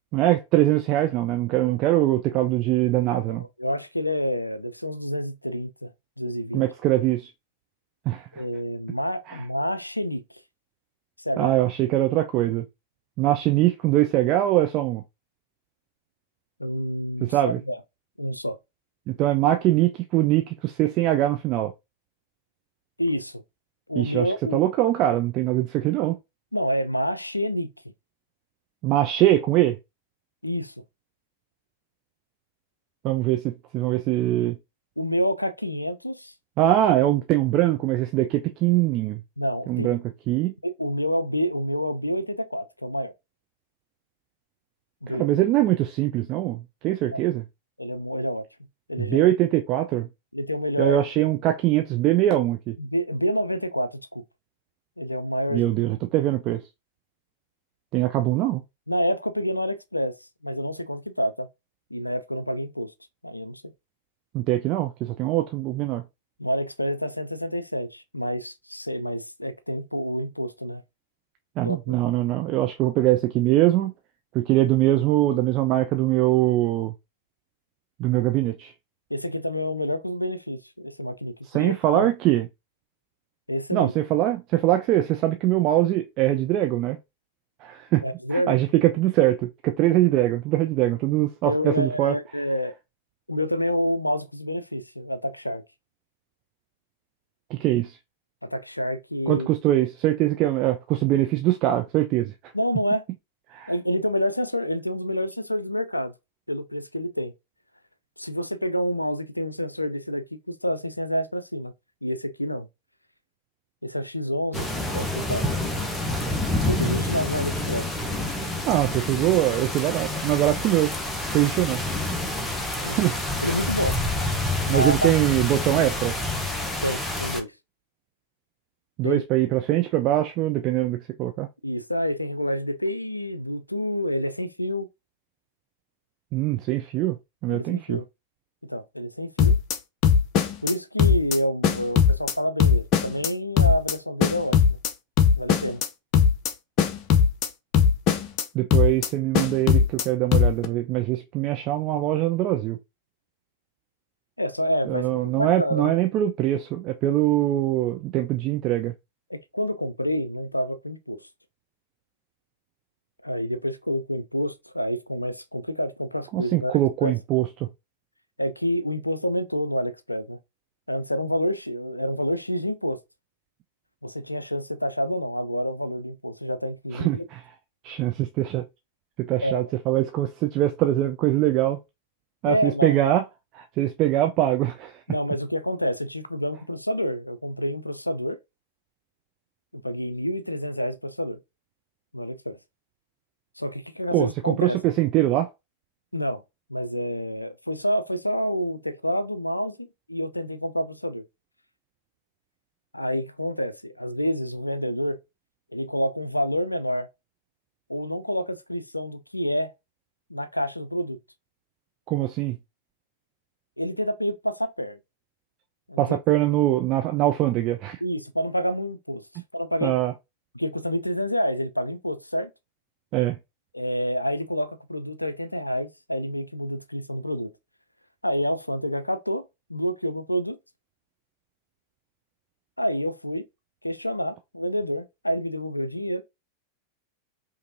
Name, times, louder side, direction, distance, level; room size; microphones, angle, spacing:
voice 1, 0.1-3.4 6.5-7.3 8.1-8.4 9.3-9.4 11.4-12.6 13.2-15.0 17.2-17.6 19.1-21.7 24.0-26.2 28.8-29.8 33.0-34.6 36.6-39.2 39.7-40.5 45.1-47.4 49.0-50.1 50.8-52.8 55.5-56.6 57.9-58.6 64.3-66.0 71.6-73.9 74.3-76.9 78.0-78.7 81.4-82.5 83.7-87.0 87.6-88.0 88.3-92.2 97.5-98.0 99.3-102.3 103.5-103.7 118.6-120.9 121.3-121.8 122.8-123.1 124.7-126.1 129.0-131.5 136.3-137.2 137.4-138.0 148.5-152.8 154.9-158.9 166.3-167.5 176.9-177.4 177.8-178.7 179.2-181.8 182.4-183.2 183.5-185.0 194.1-195.5 212.1-212.6 216.0-218.0 219.8-220.1 223.1-223.4, right 14 dB, 40° right, 0.4 m, -22 dB
voice 2, 3.6-5.9 6.2-6.6 8.3-10.2 11.2-11.5 16.6-17.8 18.2-18.6 23.0-23.4 23.9-24.6 26.5-27.7 30.4-30.7 35.0-36.3 39.4-40.0 40.6-43.1 45.0-45.2 47.1-47.2 47.8-48.4 48.9-49.3 50.3-51.0 52.8-54.2 55.0-55.7 58.9-60.1 60.4-61.5 61.9-62.9 63.2-63.6 66.4-70.8 71.6-71.9 79.1-82.1 83.5-83.9 88.0-88.6 91.4-92.7 93.3-95.6 98.5-99.5 102.5-103.0 103.7-106.1 106.5-107.3 108.2-111.7 112.0-112.7 113.8-114.7 114.9-115.5 116.6-117.9 122.8-123.0 123.4-124.0 124.7-125.1 126.8-127.5 129.0-129.2 131.6-134.9 137.5-138.0 138.6-139.6 140.6-144.8 145.4-145.8 154.4-156.0 159.3-161.2 163.2-167.2 168.4-170.4 170.9-173.0 174.0-177.2 179.4-179.6 182.5-183.0 185.1-188.4 189.7-191.4 192.1-192.6 193.6-194.8 196.1-196.4 196.7-201.2 202.9-205.2 205.7-207.1 207.9-209.7 210.3-211.2 213.8-215.0 215.9-216.2 218.0-219.2 219.5-219.9 220.5-222.5 223.7-227.5 228.2-229.4 229.7-230.6 232.8-233.4 233.8-236.2, equal, 85° left, 0.3 m, -28 dB
sound 1, 114.5-127.4, left 1 dB, 10° left, 0.8 m, -28 dB
sound 2, 139.4-139.8 140.0-140.7 141.0-141.4 141.6-142.3 142.6-143.3 143.6-143.9 144.2-144.9 145.2-145.9 146.1-146.5 146.8-147.5 147.7-148.4 148.7-149.1 149.3-150.0 150.3-150.7, left 7 dB, 40° left, 0.6 m, -19 dB
5.0 x 2.6 x 2.7 m
figure-of-eight pair, 90°, 0 cm